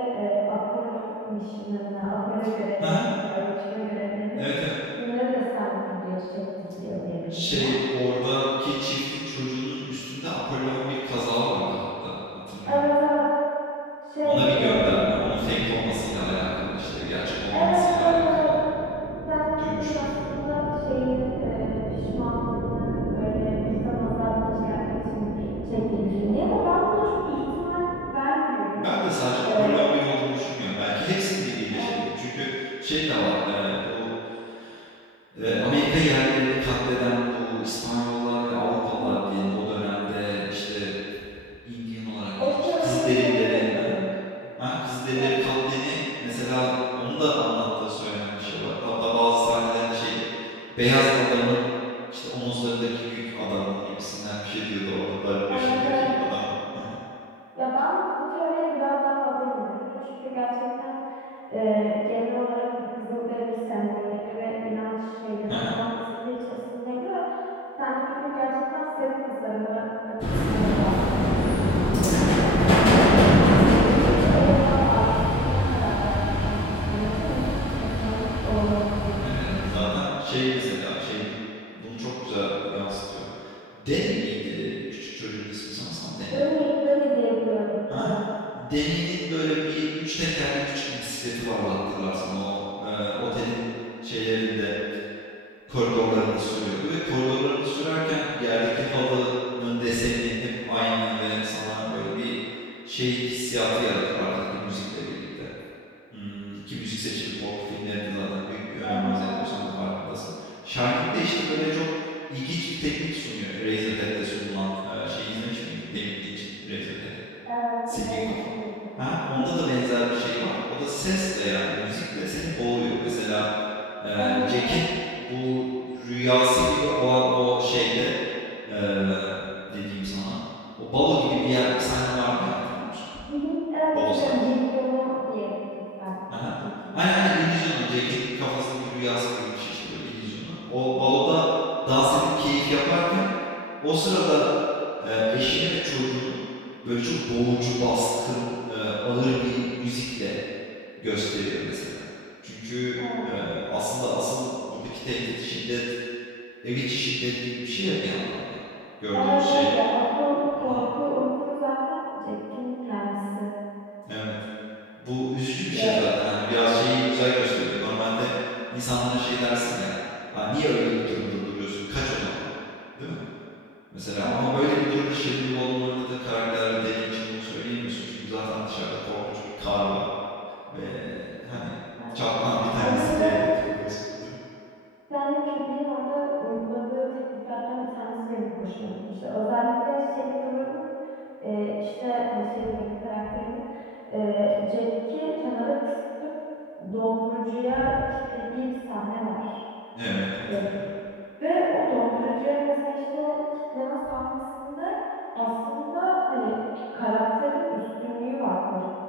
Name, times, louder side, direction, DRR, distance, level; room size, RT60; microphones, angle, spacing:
voice 1, 0.0-4.4 5.0-7.7 12.6-13.3 14.1-15.0 17.5-18.5 19.3-25.4 25.7-28.8 29.4-29.8 31.7-32.0 38.5-39.2 42.4-44.1 45.1-45.3 55.5-56.1 57.5-65.9 66.2-67.4 67.8-71.0 71.7-80.2 86.3-88.2 93.1-93.4 95.9-96.2 108.8-109.4 111.1-111.6 117.4-119.6 124.2-124.7 133.2-137.0 137.3-137.4 141.0-141.1 153.0-153.2 159.1-163.5 165.7-166.1 167.5-167.7 174.2-174.5 182.0-182.2 182.8-183.4 185.1-190.9 191.4-195.9 196.2-196.3 196.8-198.0 198.3-199.6 200.5-200.6 201.4-203.4 203.7-205.0 205.3-206.6 206.9-208.8, right 1 dB, 50° right, -13 dB, 1.0 m, -27 dB
voice 2, 4.4-4.7 7.3-12.2 12.5-12.8 14.2-18.5 19.6-19.9 28.8-34.8 35.3-40.9 41.6-42.3 42.8-44.0 44.6-51.7 52.1-56.5 56.7-56.8 65.5-65.8 79.2-81.3 81.7-86.3 87.9-88.1 88.5-93.6 94.0-95.0 95.7-99.3 99.5-105.5 106.1-111.8 112.3-117.1 117.9-118.3 119.0-123.6 124.0-124.9 125.2-128.1 128.6-129.4 129.7-130.4 130.8-133.0 133.9-134.3 136.3-136.5 136.9-141.4 141.8-143.2 143.8-144.5 145.0-146.4 146.8-150.3 151.0-152.0 152.4-155.8 156.6-158.6 159.0-159.7 160.6-160.8 164.0-164.3 165.0-169.9 170.3-172.4 173.0-173.2 173.9-180.0 180.7-181.8 182.1-183.3 183.8-184.4 199.9-200.2 200.6-200.7, equal, 55° left, -14 dB, 0.9 m, -26 dB
sound 1, 14.7-28.1, right 2 dB, 80° right, 0.4 m, -32 dB
sound 2, 70.2-79.8, equal, 30° left, 0.5 m, -21 dB
3.8 x 3.4 x 2.7 m, 2.7 s
head